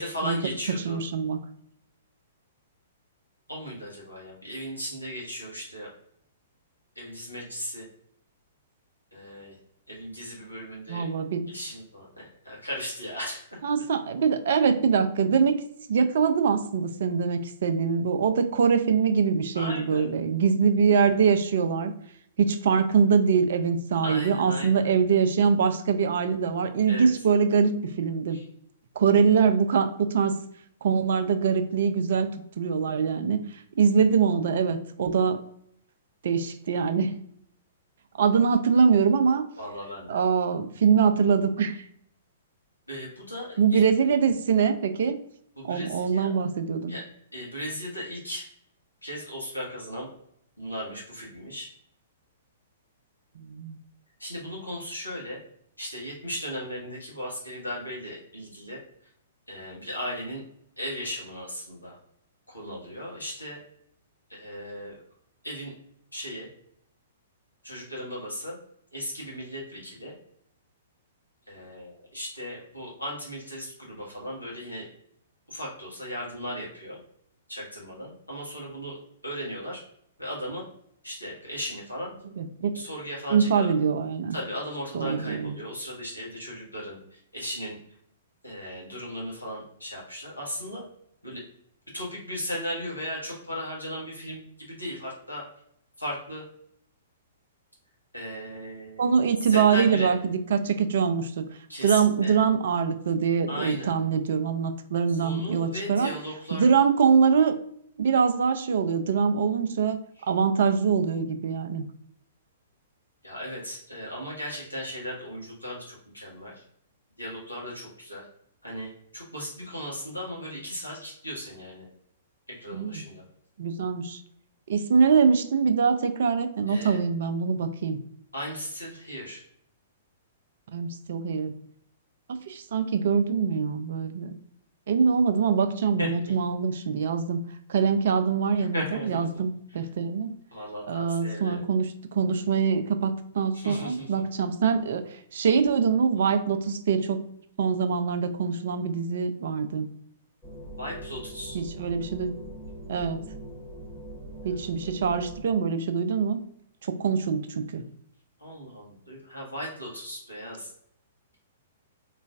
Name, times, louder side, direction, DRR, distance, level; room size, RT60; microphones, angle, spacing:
voice 1, 0.0-1.0 3.5-5.9 6.9-7.9 9.1-9.6 9.9-11.1 11.5-13.4 19.5-20.0 24.0-24.9 26.9-27.1 28.3-28.4 39.6-40.2 42.9-43.8 45.6-46.3 46.9-47.1 47.3-48.5 49.0-50.1 50.6-51.7 54.2-55.4 55.8-58.8 59.5-60.4 60.8-62.0 62.5-63.6 64.3-65.0 65.4-65.7 66.1-66.5 67.6-68.6 68.9-70.1 71.5-74.9 75.5-77.0 77.5-79.0 79.2-79.8 80.2-80.7 81.0-82.2 82.7-83.7 84.3-87.8 88.4-90.9 91.2-91.4 91.9-95.5 96.0-96.4 98.1-99.2 99.5-100.2 101.7-102.4 103.5-103.9 105.1-106.7 110.2-110.3 113.2-116.6 117.2-118.3 118.6-121.9 122.5-123.2 126.7-127.0 128.3-129.4 136.0-136.3 138.6-139.2 139.7-139.8 140.5-141.6 143.5-144.1 150.8-151.6 154.5-154.6 158.4-160.7, equal, 85° left, -4 dB, 1.4 m, -36 dB
voice 2, 0.8-1.4 10.9-11.5 13.6-15.6 15.9-21.9 22.4-28.4 29.0-30.4 30.8-33.4 33.8-35.4 36.2-37.2 38.2-39.4 40.1-41.8 43.6-45.2 45.6-46.9 53.4-53.8 82.4-82.7 83.3-84.4 84.9-85.6 99.0-101.5 101.8-106.1 106.5-107.6 108.0-110.0 110.3-111.8 122.7-123.0 123.6-124.2 124.7-128.0 130.7-131.5 132.3-134.3 134.9-137.4 137.7-140.3 140.9-147.2 147.6-149.9 151.5-152.3 152.9-153.2 154.4-156.4 156.8-157.8, right 6 dB, 55° right, 9 dB, 0.4 m, -23 dB
sound 1, 150.4-155.4, right 1 dB, 10° left, 0.9 m, -41 dB
4.0 x 3.0 x 2.4 m, 0.69 s
figure-of-eight pair, 110°, 0 cm